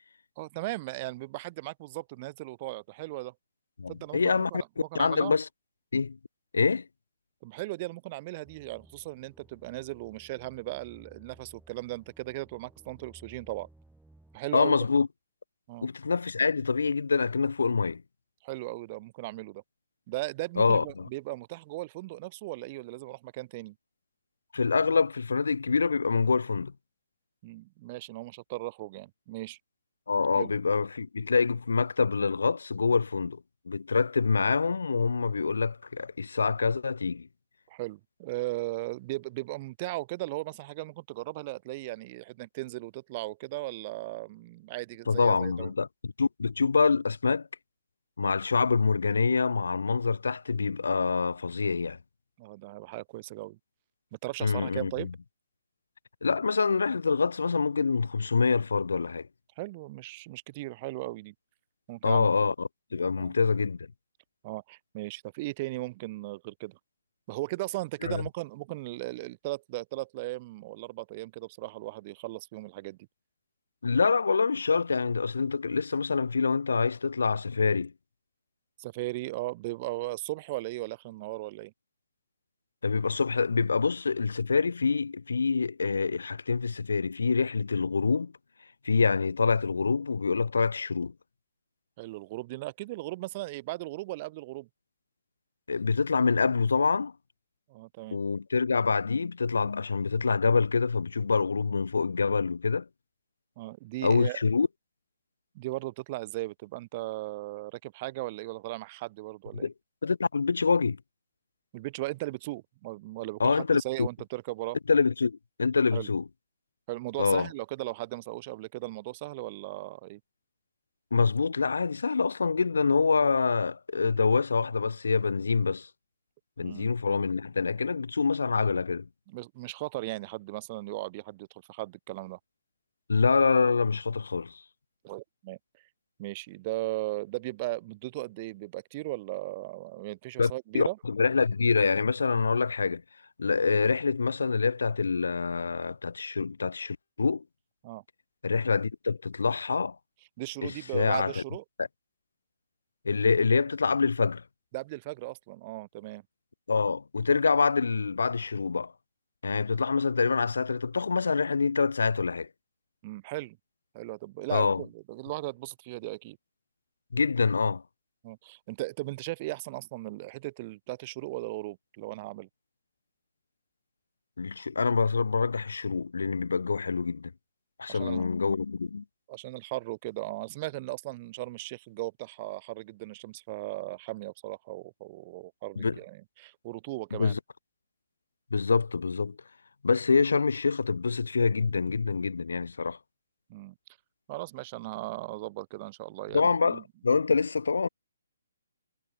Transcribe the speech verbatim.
آه تمام، يعني بيبقى حد معاك بالضبط نازل وطالع، ده حلو ده. آه، تصدق أنا هي ممكن أهم حاجة ممكن ممكن يكون عندك أعملها؟ بس إيه؟ إيه؟ طب حلوة دي، أنا ممكن أعملها دي، يعني خصوصًا إن أنت بتبقى نازل ومش شايل هَم بقى ال النَفَس والكلام ده، أنت كده، كده بتبقى معاك أسطوانة الأكسجين طبعًا، فحلو آه أوي ده. مضبوط، آه. وبتتنفّس عادي طبيعي جدًا أكنّك فوق المَيّة. حلو أوي ده، ممكن أعمله ده. ده ده ممكن آه، يبقى آه. بيبقى متاح جوّه الفندق نفسه والّا إيه، والّا لازم أروح مكان تاني؟ في الأغلب في الفنادق الكبيرة بيبقى من جوّه الفندق. إمم، ماشي، إن هو مش هاضطر أخرج يعني، ماشي. آه، آه، حلو. بيبقى في بتلاقي ج في مكتب للغطس جوّه الفندق، بترتّب معاهم وهُم بيقولوا لك الساعة كذا تيجي. حلو. آآ بيب بيبقى ممتعة وكده، اللي هو مثلًا حاجة ممكن تجرّبها، اللي هتلاقي يعني إنّك تنزل وتطلع وكده والّا آمم عادي ج ده زيّها طبعًا زي ما ده أنت بتشوف بتشوف بقى الأسماك مع الشعاب المرجانية مع المنظر تحت بيبقى فظيع يعني. آه، ده هيبقى حاجة كويسة أوي. ما تعرفش إمم، أسعارها كام إمم، طيب؟ إمم. لأ، مثلًا رحلة الغطس مثلًا ممكن من خمسمية لفرد والّا حاجة. حلو، مش مش كتير، حلوة أوي دي، ممكن أعمل آه، آه، آه، بتبقى آه. ممتازة جدًا. آه، ماشي. طب في إيه تاني ممكن غير كده؟ ما هو كده أصلًا أنت كده أنا آآ ممكن ممكن ال ال التلات تلات أيام والّا أربع أيام كده بصراحة الواحد يخلّص فيهم الحاجات دي. لا، لأ، والله مش شرط يعني، ده أصل أنت ك لسه مثلًا في لو أنت عايز تطلع سفاري. سفاري آه، بيبقى الصبح والّا إيه والّا آخر النهار والّا إيه؟ ده بيبقى الصبح بيبقى بُص السفاري في في آآ حاجتين في السفاري، في رحلة الغروب، في يعني طلعة الغروب وبيقول لك طلعة الشروق. حلو، الغروب دي، لأ أكيد الغروب مثلًا إيه، بعد الغروب والّا قبل الغروب؟ آآ بتطلع من قبله طبعًا، آه، تمام. وبترجع بعديه بتطلع عشان بتطلع جبل كده، فبتشوف بقى الغروب من فوق الجبل وكده، آه، دي أو آآ الشروق. دي برضه بتطلع إزاي؟ بتبقى أنت راكب حاجة والّا إيه، والّا طالع مع حد برضه والّا إيه؟ بت بتطلع بالbeach buggy. الbeach بقى أنت اللي بتسوق و والّا بيكون آه، أنت حد اللي سايق بتسوق، وأنت بتركب وراه؟ أنت اللي بتسوق، أنت اللي حلو. بتسوق. الموضوع سهل آه، لو كده، لو حد ما ساقوش قبل كده الموضوع سهل والّا إيه؟ مضبوط، لأ عادي سهل أصلًا جدًا، هو آآ دوّاسة واحدة بس هي بنزين بس، بنزين إمم. وفرامل الناحية التانية، أكنك بتسوق مثلًا عجلة كده. مش مش خطر يعني حد مثلًا يُقع بيه، حد يدخل في حد، الكلام ده؟ لا، لا، لا، لا، مش خطر خالص. طيب تمام، ماشي. ده ده بيبقى مدته قد إيه، بيبقى كتير والّا ما فيش بتبقى مسافة كتير آه، كبيرة؟ بتبقى رحلة كبيرة، يعني مثلًا أنا هاقول لك حاجة، ل آآ رحلة مثلًا اللي هي بتاعة ال بتاعة الش بتاعة الشروق، آه. الرحلة دي أنت بتطلعها دي الشروق دي بيبقى بعد الساعة الشروق؟ تلاتة اللي اللي هي بتطلع قبل الفجر. ده قبل الفجر أصلًا، آه تمام. آه، وترجع بعد ال بعد الشروق بقى، يعني بتطلعها مثلًا تقريبًا على الساعة تلاتة بتاخد مثلًا الرحلة دي تلات ساعات والّا حاجة. إمم، حلو. حلو، هتب لأ آه، الواحد هيتبسط فيها دي أكيد. جدًا آه. آه. أنت طب أنت شايف إيه أحسن أصلًا، ال حتة ال بتاعة الشروق والّا الغروب لو أنا هاعملها؟ الش أنا بص بارجّح الشروق، لإن بيبقى الجو حلو جدًا، أحسن عشان الح من جو الغروب. عشان الحر وكده آه، أنا سمعت إن أصلًا شرم الشيخ الجو بتاعها حر جدًا، الشمس فيها حامية بصراحة و وحر ب يعني، ورطوبة كمان. بالضبط، بالضبط، بالضبط. بس هي شرم الشيخ هتتبسط فيها جدًا، جدًا، جدًا يعني الصراحة. إمم، خلاص ماشي، أنا هاضبّط كده إن شاء الله يعني. طبعًا بقى لو أنت لسه طبعًا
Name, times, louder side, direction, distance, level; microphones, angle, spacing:
voice 1, 0.4-3.3 3.9-5.3 7.4-13.7 14.3-14.8 15.7-15.9 18.4-19.6 20.1-23.7 27.4-29.6 30.3-30.5 37.7-45.7 52.4-53.6 54.2-55.1 59.6-61.3 61.9-62.3 63.2-63.3 64.4-66.8 67.3-73.0 78.8-81.7 92.0-94.7 97.7-98.2 103.6-104.4 105.5-109.7 111.7-114.8 115.9-116.1 116.9-120.2 126.6-126.9 129.3-132.4 135.0-135.6 136.2-141.0 147.8-148.0 150.4-151.6 154.7-156.2 163.0-163.6 163.9-166.4 168.2-172.5 177.9-178.3 179.3-187.4 193.5-193.7 194.3-196.8, right 19 dB, 35° right, 2.7 m, -37 dB
voice 2, 3.8-4.5 4.9-5.5 5.9-6.2 6.5-6.8 14.5-15.1 15.8-18.0 20.6-21.1 24.5-26.7 30.1-33.4 33.7-37.3 45.1-45.9 46.2-47.5 48.2-52.0 54.4-54.9 56.2-59.3 62.0-63.9 68.0-68.2 73.8-77.9 82.8-88.3 88.8-91.1 95.7-97.1 98.1-102.8 104.0-104.7 109.6-109.7 110.0-111.0 113.4-114.1 114.9-116.2 117.2-117.5 121.1-125.9 126.6-129.1 133.1-134.5 140.4-143.0 143.4-147.4 148.4-150.0 150.6-151.4 151.8-151.9 153.0-154.4 156.7-158.9 159.4-162.5 164.5-164.8 167.1-167.8 174.4-177.3 177.8-179.0 185.8-185.9 187.1-187.4 188.5-189.4 189.8-193.0 196.3-197.9, left 4 dB, 75° left, 2.3 m, -26 dB
sound 1, 8.4-14.4, right 2 dB, 5° right, 6.5 m, -58 dB
figure-of-eight pair, 140°, 0 cm